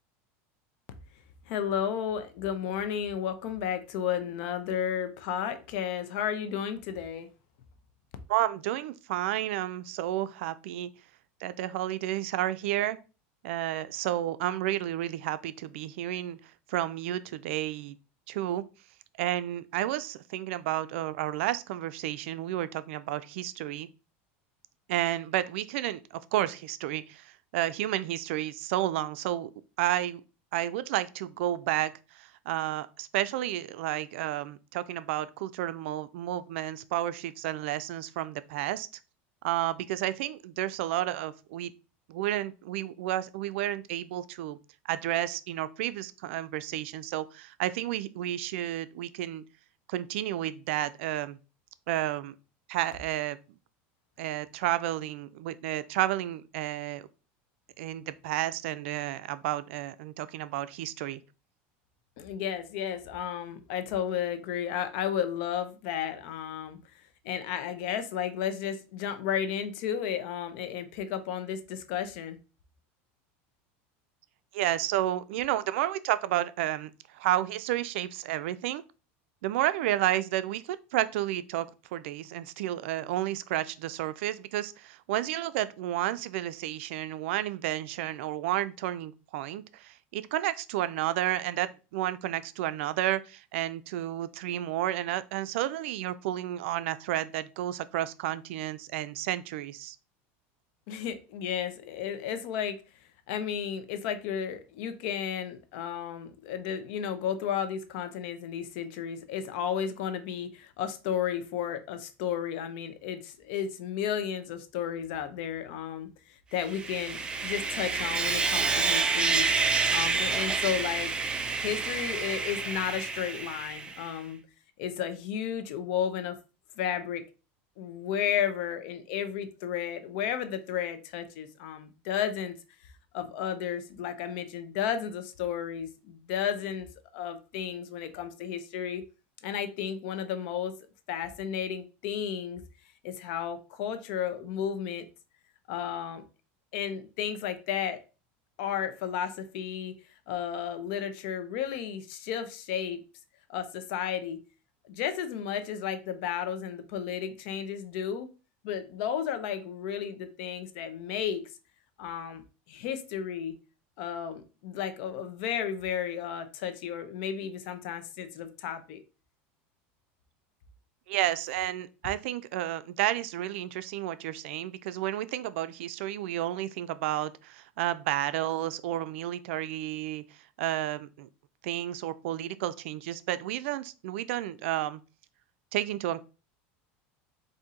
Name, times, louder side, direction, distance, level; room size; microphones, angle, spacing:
voice 1, 1.5-7.3 62.2-66.8 67.2-72.4 100.9-102.8 103.3-121.1 121.6-124.4 124.8-126.4 126.8-127.2 127.8-132.6 133.1-136.9 137.1-139.0 139.4-140.7 141.1-142.6 143.0-145.1 145.7-146.2 146.7-148.0 148.6-150.0 150.3-153.0 153.5-154.4 154.8-158.3 158.6-161.5 162.0-163.6 164.0-169.0, left 9 dB, 65° left, 0.7 m, -33 dB
voice 2, 8.3-10.9 11.4-13.0 13.4-16.4 16.7-18.0 18.3-18.6 19.2-23.9 24.9-29.5 29.8-30.2 30.5-38.9 39.4-41.7 42.1-44.6 44.9-49.4 49.9-51.4 51.9-52.3 52.7-53.4 54.2-57.1 57.8-61.2 74.5-78.8 79.4-100.0 171.1-180.2 180.6-181.3 181.6-185.0 185.7-186.2, right 13 dB, 80° right, 0.4 m, -31 dB
Sawing, 116.6-124.1, right 4 dB, 15° right, 0.4 m, -28 dB
4.2 x 2.6 x 3.7 m
supercardioid pair, 140°, 6 cm